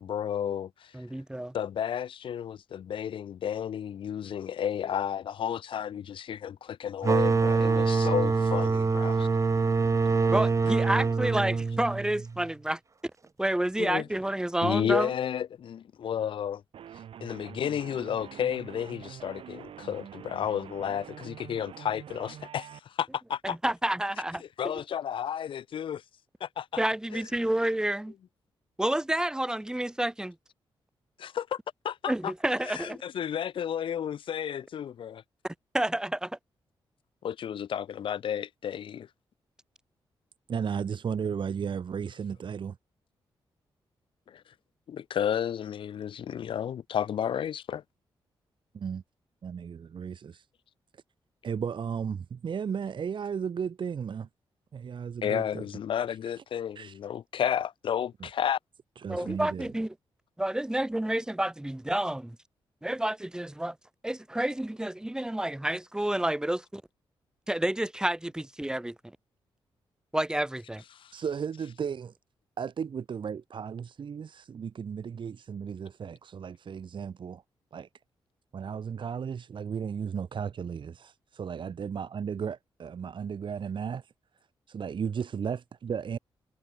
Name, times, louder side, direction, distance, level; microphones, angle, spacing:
voice 1, 0.0-0.9 1.5-9.3 13.8-14.0 14.6-16.6 17.2-23.6 24.6-26.0 26.4-26.7 27.1-27.2 31.2-31.6 31.8-32.1 32.7-35.2 37.2-39.1 44.3-44.4 44.9-47.8 55.2-58.6 59.2-59.3 71.0-71.1, left 9 dB, 65° left, 0.5 m, -32 dB
voice 2, 0.9-1.5 10.3-12.8 13.4-15.1 23.4-24.8 26.8-28.1 28.8-30.4 32.1-33.0 35.4-36.4 59.1-59.9 60.4-62.4 62.8-63.8 64.0-66.8 67.5-69.2 70.1-70.8, right 1 dB, 5° right, 0.9 m, -29 dB
sound 1, 7.0-12.5, right 4 dB, 35° right, 0.9 m, -25 dB
sound 2, 16.7-22.8, right 9 dB, 75° right, 1.7 m, -46 dB
voice 3, 40.5-42.8 48.7-49.0 49.4-50.5 51.4-54.3 54.7-55.6 56.1-56.4 56.8-57.0 58.2-58.3 59.0-59.7 71.1-72.1 72.6-77.4 77.7-77.9 78.5-84.1 84.7-86.2, right 7 dB, 60° right, 2.3 m, -35 dB
cardioid pair, 75°, 9 cm